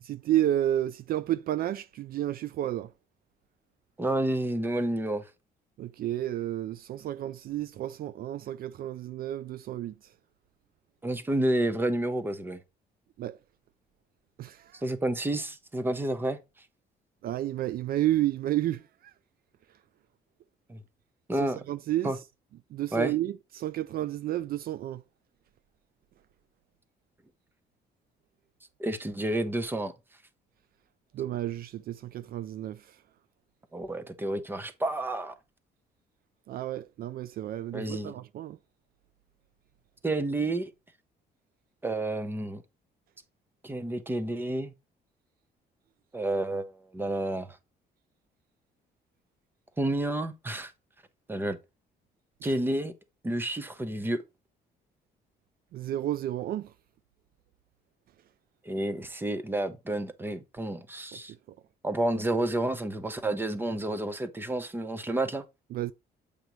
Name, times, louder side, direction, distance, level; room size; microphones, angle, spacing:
voice 1, 0.1-2.9 5.8-9.9 13.2-13.4 14.4-14.8 17.2-19.1 21.4-22.1 22.7-25.0 31.1-33.0 36.5-38.6 52.4-52.5 55.7-56.7 65.7-65.9, right 13 dB, 55° right, 0.4 m, -31 dB
voice 2, 4.0-5.3 11.0-12.6 14.8-16.4 20.7-20.8 21.3-21.6 22.0-22.2 22.9-23.1 28.8-29.9 33.7-35.3 37.7-38.1 40.0-40.7 41.8-42.6 43.6-44.7 46.1-47.6 49.8-50.7 51.3-51.6 52.4-52.9 53.2-54.2 58.6-61.3 61.8-65.4, right 1 dB, 10° right, 0.8 m, -30 dB
8.1 x 5.1 x 3.0 m
cardioid pair, 130°, 18 cm